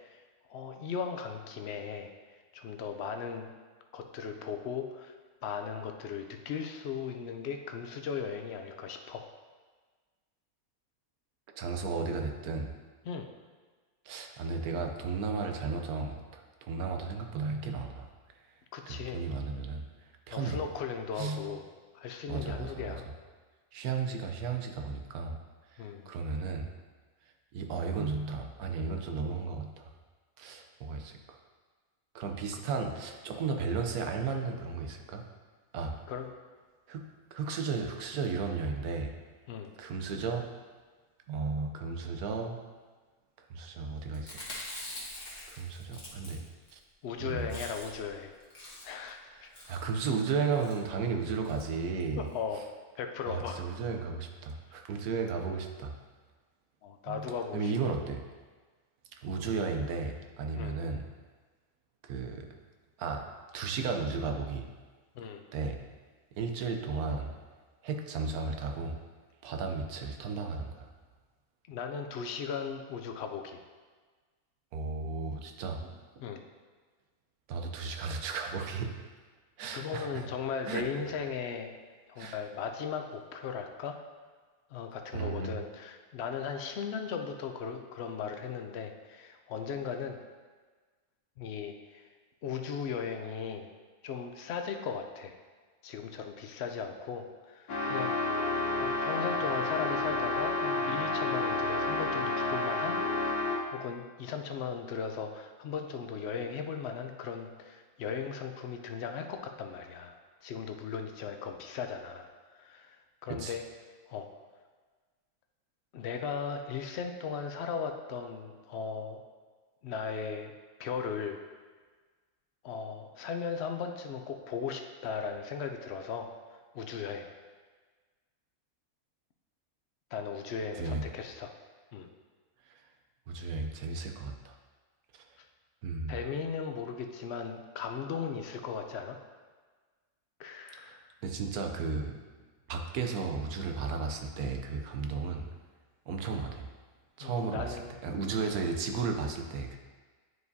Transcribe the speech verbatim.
어, 이왕 간 김에 좀 더 많은 것들을 보고 많은 것들을 느낄 수 있는 게 금수저 여행이 아닐까 싶어. 장소가 어디가 됐든. 응, 아, 근데 내가 동남아를 잘못 정한 것 같아. 동남아도 생각보다 할 게 많아. 그 그치. 돈이 많으면은 어, 편해. 스노클링도 하고 할 수 있는 게 맞아, 한두 맞아, 개야. 맞아. 휴양지가 휴양지다 보니까 음, 그러면은 이, 아, 이건 좋다. 아니야, 이건 좀 너무한 것 같다. 뭐가 있을까? 그럼 비슷한 조금 더 밸런스에 알맞는 그런 거 있을까? 아, 그럼, 흑, 흑수저, 흑수저 유럽여인데 음, 금수저, 어, 금수저, 금수저 어디가 있을까? 금수저, 근데 우주여행 해라, 우주여행. 야, 금수 우주여행하면 당연히 우주로 가지. 어, 아, 백 퍼센트. 진짜 우주여행 가고 싶다. 우주여행 가보고 싶다. 어, 나도 가보고 그러면 이건 싶어. 어때? 우주여행인데 음, 아니면은 그, 아, 두 시간 우주 가보기 음. 때 일주일 동안 핵 잠수함을 타고 바닷빛을 탐방하는 거야. 나는 두 시간 우주 가보기. 오, 진짜? 음. 나도 두 시간 우주 가보기. 그거는 정말 내 인생의 정말 마지막 목표랄까? 어, 같은 음, 거거든. 나는 한 십 년 전부터 그런, 그런 말을 했는데, 언젠가는 이 우주 여행이 좀 싸질 것 같아. 지금처럼 비싸지 않고, 그냥 평생 동안 사람이 살다가 일, 이천만 원 들여서 한 번 정도 가볼 만한, 혹은 이, 삼천만 원 들여서 한 번 정도 여행해 볼 만한 그런 여행 상품이 등장할 것 같단 말이야. 지금도 물론 있지만 그건 비싸잖아. 그치. 그런데, 어, 내가 일생 동안 살아왔던, 어, 나의 별을, 어, 살면서 한 번쯤은 꼭 보고 싶다라는 생각이 들어서 우주여행. 나는 우주여행을 우주여행. 선택했어. 음. 우주여행 재밌을 것 같다. 음, 재미는 모르겠지만 감동은 있을 것 같지 않아? 근데 진짜 그 밖에서 우주를 바라봤을 때 그 감동은 엄청나대. 음, 처음으로 난, 봤을 때, 아니, 우주에서 이제 지구를 봤을 때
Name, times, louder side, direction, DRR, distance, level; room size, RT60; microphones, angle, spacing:
voice 1, 0.5-2.1 2.5-3.5 3.9-5.1 5.4-9.3 13.0-13.3 18.7-19.2 20.3-21.6 21.9-23.1 25.8-26.1 32.5-32.6 36.1-36.3 39.5-39.7 47.0-48.3 48.6-49.5 52.2-52.6 53.0-53.6 56.8-57.7 60.5-60.8 65.1-65.4 71.7-73.6 76.2-76.4 79.7-81.7 82.1-84.0 84.7-90.2 91.4-92.1 92.4-93.7 94.0-95.4 95.8-98.1 98.8-103.0 103.3-112.3 112.5-113.0 113.2-113.6 114.1-114.3 115.9-119.2 119.8-120.5 120.8-121.4 122.6-127.3 130.1-131.5 131.9-132.1 136.1-139.2 140.4-141.1 147.2-147.9, left 6 dB, 60° left, 5 dB, 0.7 m, -37 dB
voice 2, 11.6-12.7 14.1-18.1 18.9-19.8 20.3-20.6 21.2-21.6 22.3-22.9 23.7-25.4 25.7-26.7 27.5-29.8 30.4-31.2 32.1-35.2 35.7-36.0 36.9-37.0 37.3-39.1 39.8-40.4 41.3-42.6 43.5-44.7 45.5-46.4 46.7-46.8 47.2-47.5 49.4-52.3 53.2-55.9 57.1-57.3 57.5-58.2 59.2-61.0 62.0-62.5 63.0-63.2 63.5-64.7 65.5-65.8 66.4-67.3 67.8-69.0 69.4-70.9 74.7-75.9 77.5-78.9 79.6-80.3 80.6-80.8 82.2-82.4 85.1-85.6 113.4-113.6 130.8-131.0 132.7-132.8 133.3-134.5 135.8-136.2 140.8-141.0 141.2-142.1 142.7-145.5 146.1-146.7 147.2-149.8, right 4 dB, 85° right, 4 dB, 1.2 m, -34 dB
Chewing mastication, 44.1-46.8 47.1-47.2 47.4-48.1 48.4-49.1 49.5-49.8 50.5-50.8 51.4-51.7 52.0-52.1 52.3-52.4, left 1 dB, 35° left, 1.4 m, -44 dB
sound 1, 97.7-103.8, left 2 dB, 85° left, 1.3 m, -30 dB
9.5 x 4.7 x 2.7 m, 1.4 s
omnidirectional pair, 1.5 m